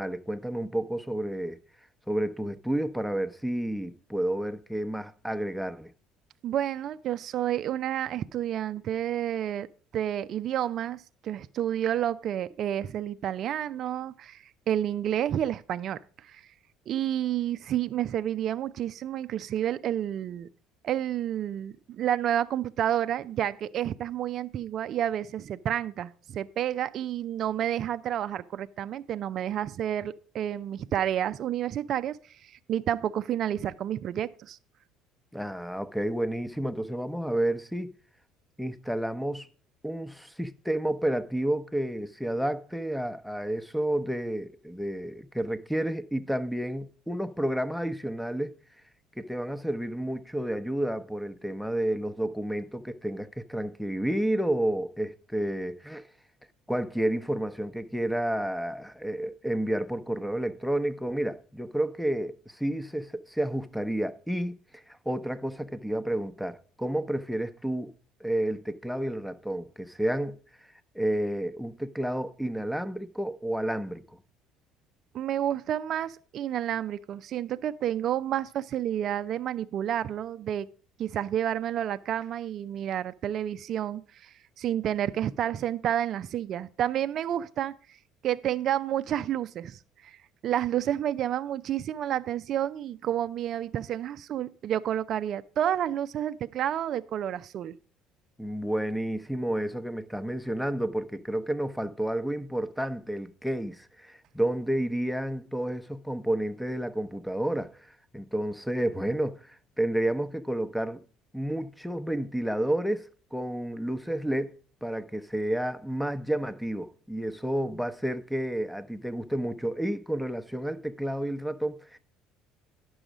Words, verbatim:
Dale, cuéntame un poco sobre, sobre tus estudios para ver si puedo ver qué más agregarle. Bueno, yo soy una estudiante de, de idiomas. Yo estudio lo que es el italiano, el inglés y el español. Y sí, me serviría muchísimo inclusive el, el- el- la nueva computadora, ya que esta es muy antigua y a veces se tranca, se pega y no me deja trabajar correctamente, no me deja hacer eh, mis tareas universitarias ni tampoco finalizar con mis proyectos. Ah, ok, buenísimo. Entonces vamos a ver si instalamos un sistema operativo que se adapte a, a eso de, de- que requieres y también unos programas adicionales que te van a servir mucho de ayuda por el tema de los documentos que tengas que transcribir o este, cualquier información que quiera eh, enviar por correo electrónico. Mira, yo creo que sí se, se se ajustaría. Y otra cosa que te iba a preguntar, ¿cómo prefieres tú eh, el teclado y el ratón? ¿Que sean eh, un teclado inalámbrico o alámbrico? Me gusta más inalámbrico. Siento que tengo más facilidad de manipularlo, de quizás llevármelo a la cama y mirar televisión sin tener que estar sentada en la silla. También me gusta que tenga muchas luces. Las luces me llaman muchísimo la atención y como mi habitación es azul, yo colocaría todas las luces del teclado de color azul. Buenísimo eso que me estás mencionando, porque creo que nos faltó algo importante, el case, dónde irían todos esos componentes de la computadora. Entonces, bueno, tendríamos que colocar muchos ventiladores con luces L E D para que sea más llamativo y eso va a hacer que a ti te guste mucho. Y con relación al teclado y el ratón,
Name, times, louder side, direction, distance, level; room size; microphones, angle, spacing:
voice 1, 0.0-1.6 2.1-5.9 35.3-37.9 38.6-39.5 39.8-48.5 49.2-56.1 56.7-67.9 68.2-70.4 70.9-74.0 98.4-111.0 111.3-122.0, right 1 dB, ahead, 0.8 m, -30 dB
voice 2, 6.4-9.7 9.9-16.4 16.9-20.5 20.8-34.6 75.1-80.7 81.0-88.0 88.2-90.2 90.4-97.8, right 11 dB, 55° right, 0.4 m, -30 dB
9.8 x 6.3 x 5.0 m
hypercardioid pair, 65°, 0 cm